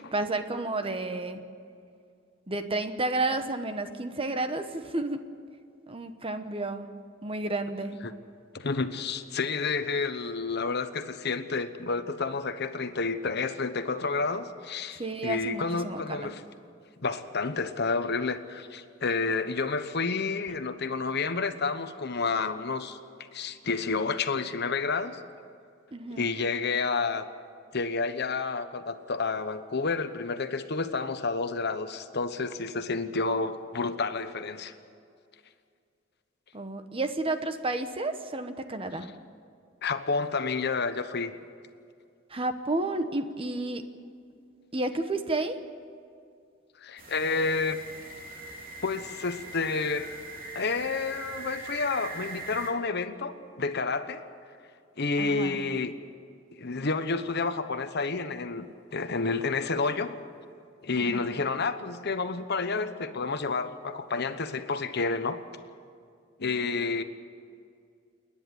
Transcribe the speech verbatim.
Pasar como de, de treinta grados a menos quince grados, un cambio muy grande. Sí, sí, sí, la verdad es que se siente. Ahorita estamos aquí a treinta y tres, treinta y cuatro grados. Sí, hace Y cuando, muchísimo cuando me... calor. fu- Bastante, está horrible. Eh, y yo me fui, no te digo noviembre, estábamos como a unos dieciocho, diecinueve grados. Y llegué a, llegué allá a, a Vancouver, el primer día que estuve estábamos a dos grados. Entonces sí se sintió brutal la diferencia. Oh, ¿y has ido a otros países? Solamente a Canadá. Japón también ya, ya fui. Japón. ¿Y, y, ¿y a qué fuiste ahí? Eh, pues este, eh, fui a, me invitaron a un evento de karate Ajá. y yo, yo estudiaba japonés ahí en, en, en el, en ese dojo y nos dijeron, ah, pues es que vamos a ir para allá, este, podemos llevar acompañantes ahí por si quieren, ¿no? Y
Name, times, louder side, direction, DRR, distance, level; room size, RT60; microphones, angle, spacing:
voice 1, 0.0-1.4 2.5-5.3 5.9-6.9 7.2-8.0 14.9-16.3 25.9-26.3 36.5-39.1 42.3-43.9 44.7-45.6 55.2-55.6 61.0-61.3, right 2 dB, 30° right, 8 dB, 1.1 m, -31 dB
voice 2, 8.5-16.4 17.0-23.0 23.3-25.2 26.2-27.3 27.7-34.7 39.8-41.3 46.8-47.8 48.8-50.1 50.5-54.2 55.0-55.9 56.6-58.7 58.9-60.1 60.8-65.4 66.4-67.0, left 4 dB, 55° left, 10 dB, 1.0 m, -30 dB
sound 1, 47.0-52.7, right 2 dB, 45° right, 2.9 m, -41 dB
29.5 x 10.0 x 9.3 m, 2.3 s
head